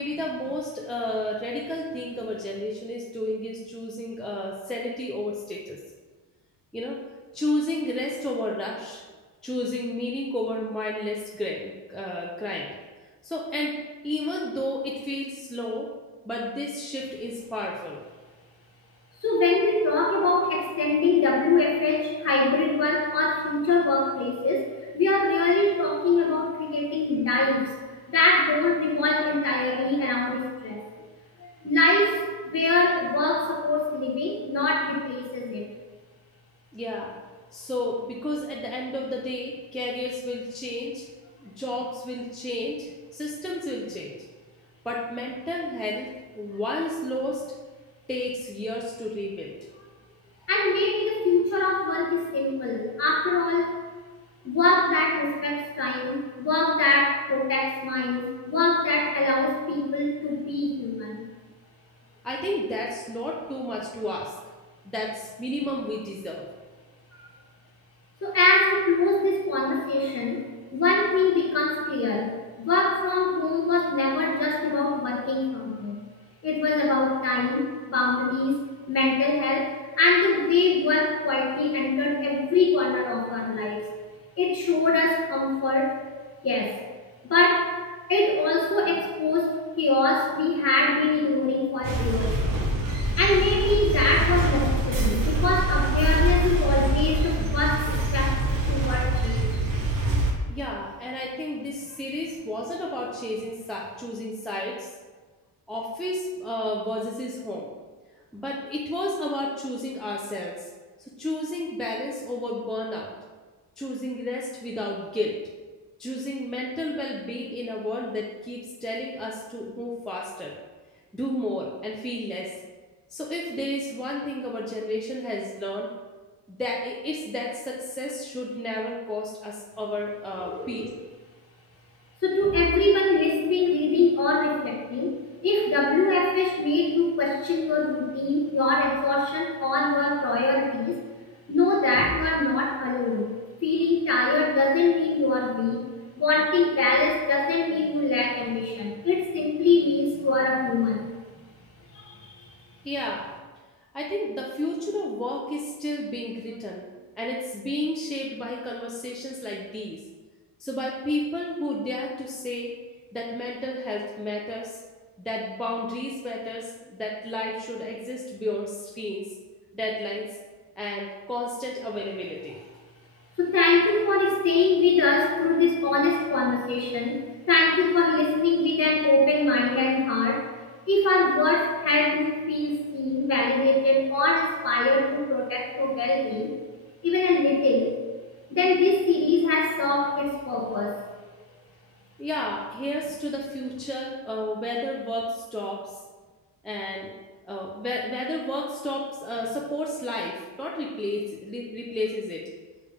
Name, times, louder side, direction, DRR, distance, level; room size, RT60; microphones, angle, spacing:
voice 1, 0.0-5.8 6.7-7.0 7.3-9.0 9.4-12.7 13.2-13.8 14.0-15.9 16.2-18.0 36.7-37.1 37.5-41.1 41.4-44.1 44.8-47.4 48.1-49.5 58.4-58.5 62.2-64.3 64.8-66.4 100.5-104.9 105.7-107.7 108.3-110.7 111.2-113.1 113.8-115.4 116.0-120.6 121.1-122.5 123.1-125.9 126.5-130.9 152.8-153.3 153.9-156.9 157.2-160.0 160.6-162.7 163.1-164.8 165.2-169.3 169.7-170.3 170.8-172.7 192.2-196.0 196.6-197.2 197.4-202.4, left 1 dB, ahead, -4 dB, 0.6 m, -31 dB
voice 2, 19.2-24.7 24.9-27.7 28.1-30.8 31.4-35.6 50.5-53.8 54.4-61.3 67.1-67.2 68.2-70.4 70.7-76.0 76.4-77.6 77.9-78.6 78.9-83.9 84.4-86.0 86.4-86.8 87.2-92.4 93.2-98.4 98.7-99.6 130.4-130.8 132.2-135.2 135.4-141.0 141.5-143.3 143.6-145.8 146.2-151.1 151.9-152.5 173.4-180.5 180.9-186.5 187.0-187.9 188.5-191.0, left 3 dB, 30° left, 0 dB, 1.2 m, -23 dB
sound 1, 91.8-100.3, right 1 dB, 50° right, 1.1 m, -24 dB
6.8 x 3.4 x 5.2 m, 1.4 s
cardioid pair, 150°, 43 cm